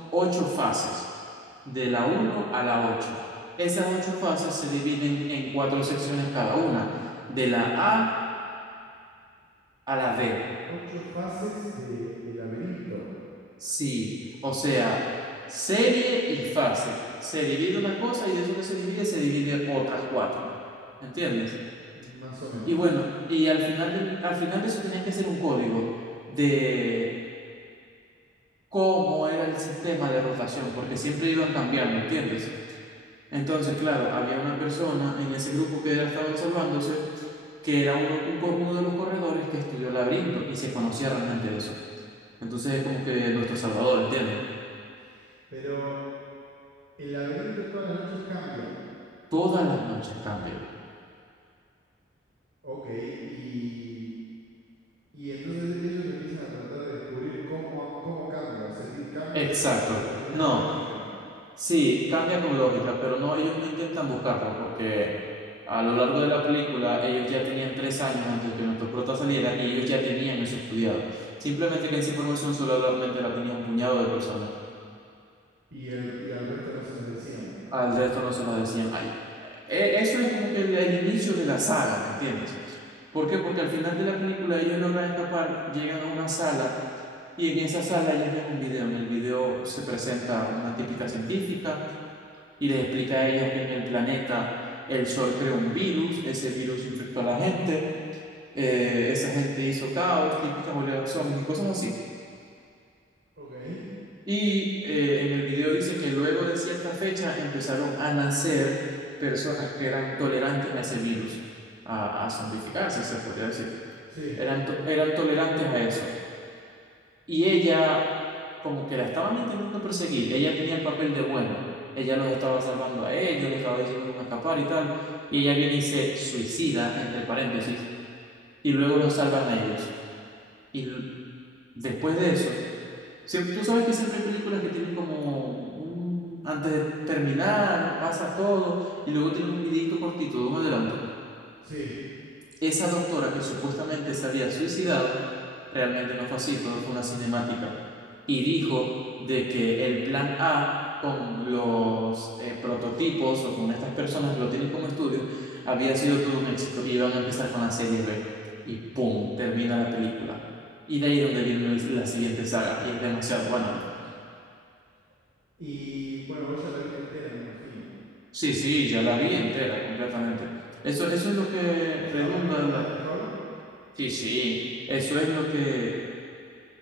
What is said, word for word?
ocho fases, de la uno a la ocho. Esas ocho fases se dividen en cuatro secciones cada una, de la A a la B. Ocho fases de, de laberinto. Sí, o sea, serie y fase. Se divide una cosa y de eso que se divide, se divide otras cuatro. ¿Entiendes? Más o menos. Y bueno, y al final de, al final de eso tenía que ser un código de cómo era el sistema de rotación, porque siempre iban cambiando, ¿entiendes? Entonces, claro, había una persona en ese grupo que estaba salvándose, que era uno, uno de los corredores que estudió el laberinto y se conocía realmente de eso. Entonces es como que nuestro salvador, ¿entiendes? Pero el laberinto todas las noches cambia. Todas las noches cambia. Ok, y, y entonces ellos empiezan a tratar de descubrir cómo, cómo cambia, o sea, cambia. Exacto, no. Sí, cambia con lógica, pero no, ellos no intentan buscarlo porque a lo largo de la película ellos ya tenían tres años antes de que nuestro prota saliera y ellos ya tenían eso estudiado. Simplemente que esa información solamente la tenía un puñado de personas. ¿Y, el, y al resto no se lo decían? Al resto no se lo decían ahí. Eso es como que el, el inicio de la saga, ¿entiendes? ¿Por qué? Porque al final de la película ellos logran escapar, llegan a una sala y en esa sala ellos ven un video. En el video se presenta una típica científica y les explica a ellos que en el planeta el sol creó un virus, ese virus infectó a la gente, eh, esa gente hizo caos, típicas oleadas y cosas así. Okay. Y eh, en el video dice que luego de cierta fecha empezaron a nacer personas que eran tolerantes a ese virus, a, a zombificarse, se podría decir. Sí. Eran, to eran tolerantes a eso. Y ella, como que la estaban intentando perseguir, ella tenía el papel de bueno, ella los estaba salvando a ellos, les estaba diciendo cómo escapar y tal, y ella viene y se suicida, entre paréntesis, y luego los salvan a ellos. Y después de eso, tú sabes que siempre hay películas que tienen como un, antes de terminar, pasa todo, y luego tienen un videito cortito de un adelanto. Sí. Esa doctora que supuestamente se había suicidado, realmente no fue así, todo fue una cinemática, y dijo de que el plan A con los eh, prototipos o con estas personas que lo tienen como estudio había sido todo un éxito y iban a empezar con la serie B y ¡pum! Termina la película y de ahí es donde viene la siguiente saga y es demasiado buena. Y bueno, vos ya la viste entera, me imagino. Sí, sí, ya la vi entera completamente. Eso, eso es lo que redunda la... Sí, sí, eso es lo que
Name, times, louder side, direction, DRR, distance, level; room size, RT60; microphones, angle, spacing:
voice 1, 0.1-1.0 1.7-3.1 3.6-6.9 7.3-8.1 9.9-10.4 13.6-14.1 14.4-15.0 15.5-20.5 21.0-21.5 22.6-23.0 23.3-25.8 26.3-27.1 28.7-32.5 33.3-37.3 37.6-41.7 42.4-44.4 49.3-50.6 59.3-60.0 60.3-60.6 61.6-65.1 65.7-74.5 77.7-79.1 79.4-82.8 83.1-86.7 87.4-91.8 92.6-94.4 94.9-97.8 98.5-101.9 104.3-108.7 109.2-111.4 111.8-113.7 114.4-116.1 117.3-118.0 118.6-121.6 122.0-124.9 125.3-127.8 128.6-129.9 130.7-131.0 131.7-132.6 133.3-141.0 142.6-145.1 145.7-147.7 148.3-148.9 149.2-150.7 151.0-158.2 158.6-160.4 160.9-163.9 168.3-170.5 170.8-172.8 174.0-174.6 174.9-175.9, equal, 20° right, -3 dB, 3.1 m, -27 dB
voice 2, 10.7-13.1 21.9-22.7 45.0-45.2 45.5-45.9 47.0-48.7 52.6-54.1 55.1-61.0 75.7-77.5 103.4-103.8 114.1-114.4 141.6-141.9 165.6-167.8 170.9-171.0 172.1-173.3, right 1 dB, 65° right, -6 dB, 4.6 m, -34 dB
24.0 x 22.5 x 4.9 m, 2.4 s
head